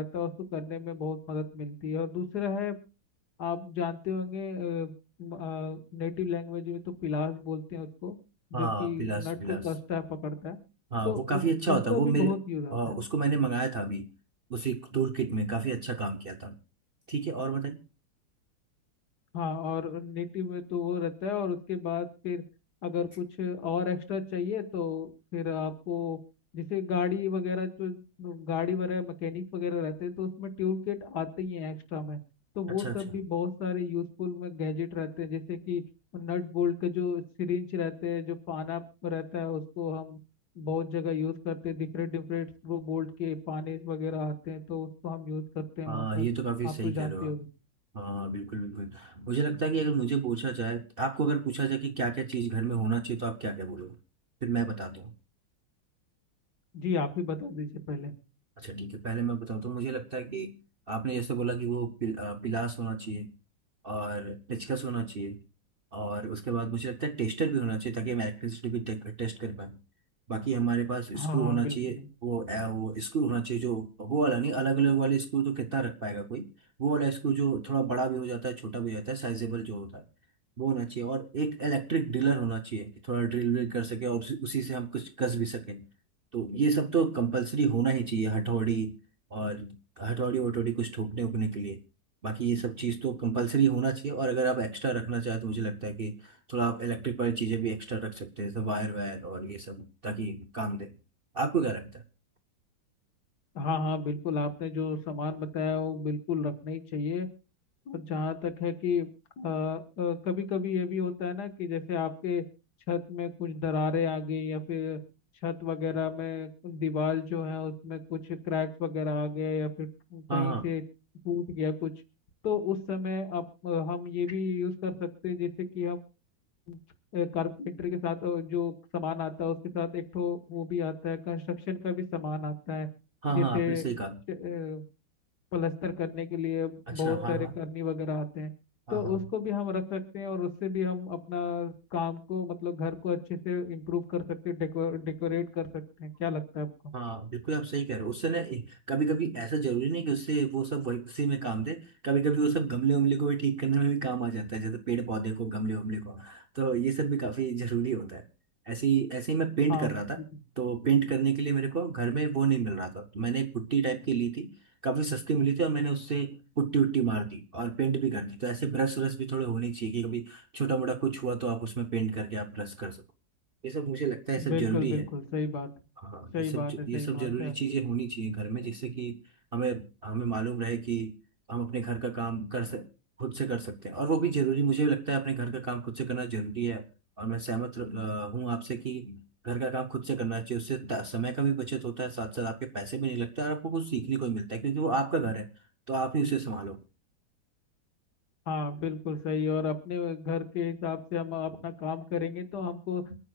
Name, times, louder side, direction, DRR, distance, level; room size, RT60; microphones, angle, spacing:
voice 1, 0.0-2.8 3.4-4.9 5.2-8.2 8.5-10.6 11.1-11.4 11.7-13.0 19.3-22.4 22.8-26.2 26.5-32.2 32.6-35.8 36.1-40.2 40.6-46.3 46.6-47.5 56.7-58.1 71.1-72.1 103.6-107.3 107.9-109.1 109.4-112.4 112.9-115.0 115.4-120.8 121.2-121.9 122.4-126.0 126.7-126.8 127.1-132.9 133.3-134.0 134.3-134.9 135.5-138.5 138.9-146.9 159.7-159.9 174.4-175.7 176.3-177.6 198.5-203.0, left 5 dB, 55° left, 9 dB, 1.8 m, -32 dB
voice 2, 8.5-9.7 10.9-12.4 12.7-14.1 14.5-16.6 17.1-17.8 32.8-33.2 45.9-47.3 47.9-53.9 54.4-55.1 58.6-60.6 60.9-63.3 63.8-65.4 65.9-69.8 70.3-76.5 76.8-80.0 80.6-85.9 86.3-88.9 89.3-91.8 92.2-100.9 101.3-102.0 120.3-120.7 133.2-134.2 136.9-137.5 138.9-139.2 146.9-158.2 158.7-160.2 160.6-164.6 164.8-173.0 173.6-175.1 176.0-179.2 179.5-181.1 181.5-182.9 183.2-186.8 187.2-195.5 195.9-196.8, right 5 dB, 65° right, 8 dB, 0.5 m, -30 dB
27.5 x 9.3 x 2.3 m, 0.32 s
omnidirectional pair, 2.2 m